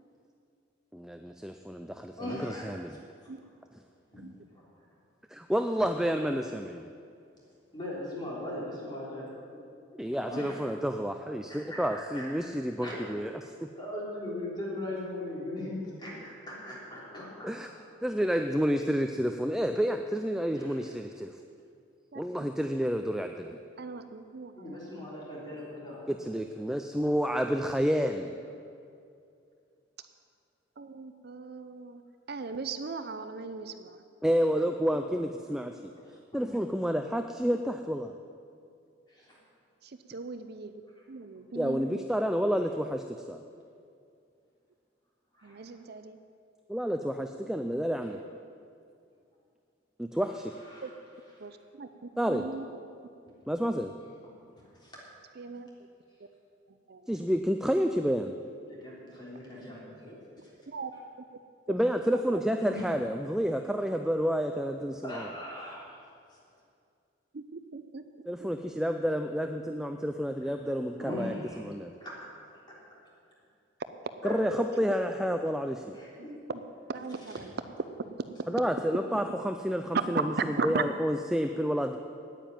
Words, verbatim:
من التليفون مدخل ثانك رسالة والله بيان ما سامعين ما اسمع والله اسمع اي على تليفون تفضح ايش خلاص مشي دي بنك دي تعرفني لا يضمن يشتري لك تليفون ايه بيان تعرفني لا يضمن يشتري لك تليفون والله تعرفني لا يدور يعدل قلت لك مسموعة بالخيال انا مسموعة والله ماني مسموعة ايه ولو كوان كأنك تسمع شيء تليفونكم ولا حاك شيء تحت والله شفت تسوي بيه يا ونبيك طار انا والله اللي توحشتك صار ما جبت عليه والله لا توحشتك انا مداري عنك متوحشك طارق ما سمعت ايش بيك كنت تخيم شي بيان بيان تليفونك جاتها الحاله مضيها كريها بروايه كانت نسمعها تليفونك ايش لابد لازم نوع من التليفونات اللي لابد له منكره ياك تسمعوا الناس كري خبطيها على الحياه ولا على شيء حضرات لو طارقوا خمسين ألف خمسين ألف مسلم بيان اون سيمبل والله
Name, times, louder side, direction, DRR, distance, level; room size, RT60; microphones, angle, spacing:
voice 1, 0.9-3.0 5.3-6.9 9.9-13.5 17.4-17.7 18.0-21.4 22.2-23.6 26.1-28.4 34.2-35.9 36.3-38.1 41.5-43.4 46.7-48.2 50.0-50.5 52.2-52.5 53.5-53.9 57.1-58.3 61.7-65.3 68.3-71.9 74.2-74.5 74.8-76.0 78.5-82.0, equal, 5° right, 5 dB, 0.3 m, -30 dB
voice 2, 2.2-2.7 4.1-4.2 4.5-4.6 7.7-9.3 10.2-10.6 11.5-12.5 12.8-13.0 13.8-17.5 20.6-20.8 24.6-26.0 39.1-39.4 41.0-41.1 45.3-45.6 50.6-50.9 54.5-54.9 58.7-60.2 62.6-62.8 65.0-66.0 70.9-71.7 72.0-72.1 74.2-74.3 75.9-76.4, left 1 dB, 25° left, -6 dB, 3.5 m, -39 dB
voice 3, 23.8-24.8 30.8-32.0 32.3-33.9 39.8-40.7 41.1-42.0 45.4-46.2 50.8-50.9 51.4-51.9 52.3-52.6 55.4-55.7 56.9-57.0 60.7-60.9 62.1-62.4 67.3-68.0 68.4-68.5 76.2-76.6 76.9-77.5 80.6-80.8, right 4 dB, 55° right, 9 dB, 0.5 m, -38 dB
9.2 x 9.1 x 9.1 m, 2.4 s
head